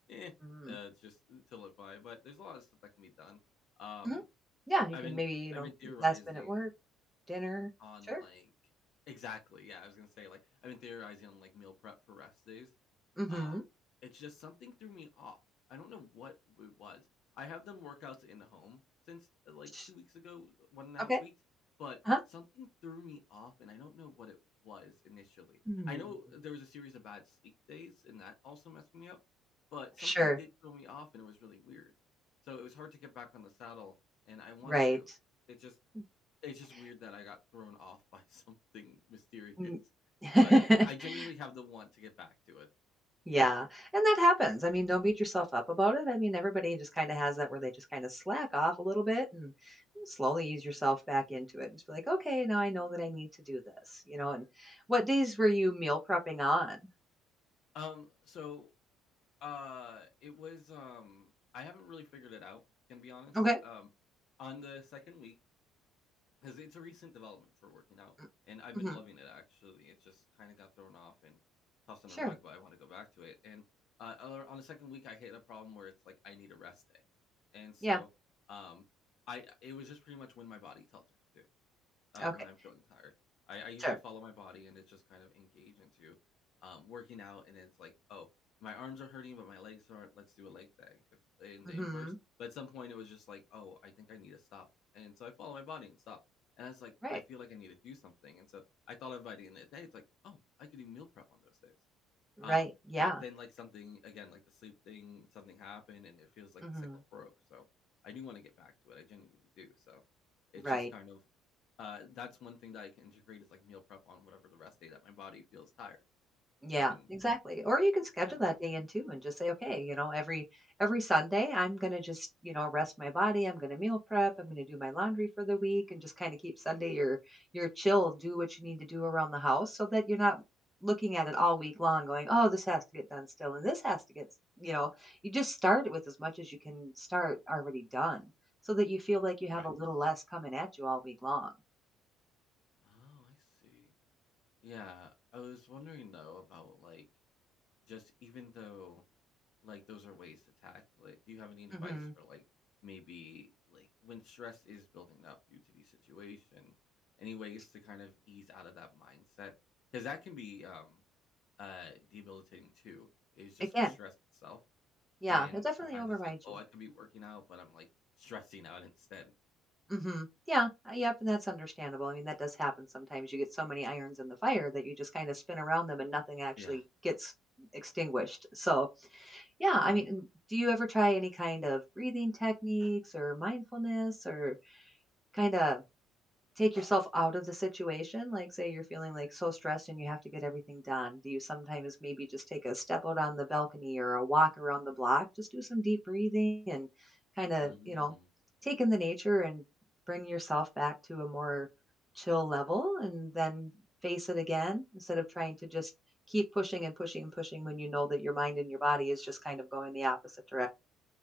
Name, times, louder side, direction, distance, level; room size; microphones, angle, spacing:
voice 1, 0.7-2.7 3.0-3.4 3.8-4.2 4.9-5.2 5.5-6.7 7.8-8.5 9.1-12.7 13.3-13.6 14.0-15.4 15.7-17.0 17.3-18.8 19.1-21.3 21.8-22.0 22.3-24.4 24.6-25.6 25.9-29.2 29.7-31.9 32.4-33.9 34.3-35.1 35.5-35.8 36.4-39.7 40.4-40.5 40.8-42.7 57.7-58.7 59.4-62.6 62.9-63.9 64.4-65.4 66.4-68.1 68.5-71.4 71.9-73.6 74.0-77.0 77.5-78.1 78.5-78.8 79.3-81.0 81.3-81.5 82.1-83.1 83.5-86.2 86.6-88.3 88.6-91.0 91.4-92.1 92.4-94.7 94.9-96.2 96.6-98.6 98.9-101.8 102.4-102.7 103.0-107.6 108.0-110.0 110.5-111.2 111.8-116.0 116.8-117.1 118.2-118.3 139.5-139.7 142.8-143.9 144.6-147.1 147.9-149.0 149.6-152.4 152.8-156.7 157.2-159.5 159.9-161.0 161.6-164.6 165.3-165.6 165.9-167.9 168.2-169.3 176.6-176.8 179.8-180.1 197.6-198.3, left 6 dB, 60° left, 0.6 m, -50 dB
voice 2, 4.7-5.7 6.0-6.7 7.3-7.7 8.1-8.2 13.2-13.6 19.7-19.9 21.1-21.2 22.1-22.2 25.7-25.9 30.0-30.4 34.6-35.0 39.6-39.8 40.2-41.3 43.3-53.6 53.9-56.8 63.3-63.6 68.8-69.0 72.2-72.3 77.8-78.0 82.2-82.3 83.8-84.0 91.7-92.2 97.0-97.2 102.5-103.2 106.6-107.0 110.6-110.9 116.6-120.4 120.8-130.4 130.8-134.3 134.6-138.2 138.6-141.5 151.7-152.1 163.7-163.9 165.2-166.4 169.9-177.3 177.8-180.2 180.5-184.9 185.3-185.8 186.6-197.1 197.4-198.1 198.6-199.6 200.1-201.7 202.1-203.7 204.0-205.9 206.3-210.7, equal, 5° right, 0.5 m, -32 dB
2.3 x 2.2 x 3.6 m
cardioid pair, 130°, 0 cm